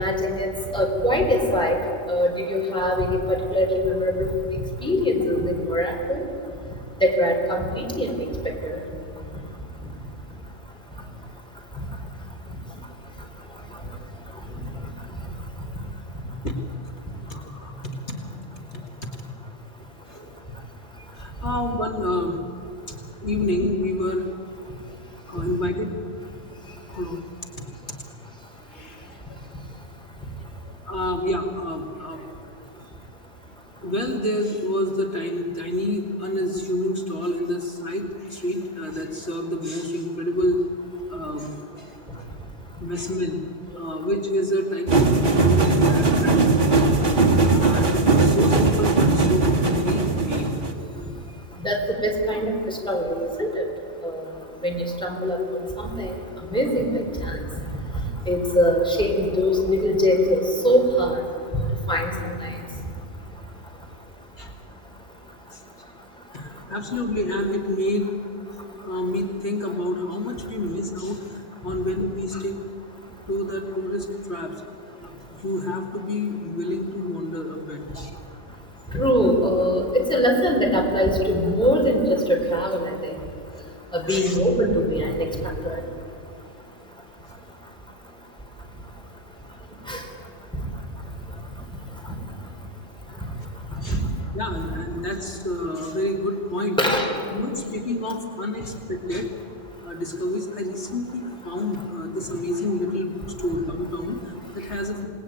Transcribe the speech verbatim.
Imagine it's uh, quite a sight. Uh, did you have any particularly memorable food experiences in Morocco that were completely unexpected? Uh, one uh, evening, we were uh, invited. Hold on. Uh, yeah. Uh, uh, well, there was the tiny, tiny, unassuming stall in the side street uh, that served the most incredible uh, messman, uh, which is a type of Roman bread. Uh, it was so simple but so perfectly made. That's the best kind of discovery, isn't it? Uh, when you stumble upon something amazing by chance. It's a shame those little gems are so hard to find sometimes. Absolutely, and it made uh, me think about how much we miss out on when we stick to the tourist traps. You have to be willing to wander a bit. True, uh, it's a lesson that applies to more than just a travel, I think. Uh, being open to the unexpected. Yeah, and that's uh, a very good point. You know, speaking of unexpected uh, discoveries, I recently found uh, this amazing little bookstore downtown that has a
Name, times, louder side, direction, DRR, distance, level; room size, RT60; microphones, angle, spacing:
voice 1, 0.0-1.8 2.1-4.3 4.8-6.2 7.0-8.3 8.6-8.8 51.6-53.7 54.0-54.3 54.6-55.4 55.8-56.2 56.5-57.4 57.9-61.2 61.5-61.6 61.9-62.5 78.9-83.1 83.9-85.3 85.6-85.8 89.9-90.0 93.9-94.0 94.6-94.7 96.8-97.2, equal, 5° left, 0 dB, 4.4 m, -22 dB
voice 2, 16.2-16.6 17.1-18.2 18.5-18.8 19.1-19.2 20.1-20.4 21.1-22.4 22.9-24.3 25.3-25.9 26.9-27.2 27.5-27.6 28.5-29.5 30.4-32.6 33.8-40.6 41.1-41.9 42.8-43.4 43.7-46.4 47.4-51.2 59.7-59.8 64.4-64.5 65.5-65.6 66.3-68.1 68.8-72.6 73.3-74.5 75.0-78.2 83.5-83.6 84.0-84.4 92.0-92.2 92.4-92.5 93.8-94.0 94.3-96.8 97.3-99.3 99.8-105.1, left 1 dB, 65° left, 1 dB, 2.8 m, -28 dB
sound 1, 44.9-50.7, right 3 dB, 40° right, 2.5 m, -19 dB
27.5 x 19.5 x 9.3 m, 2.7 s
omnidirectional pair, 1.3 m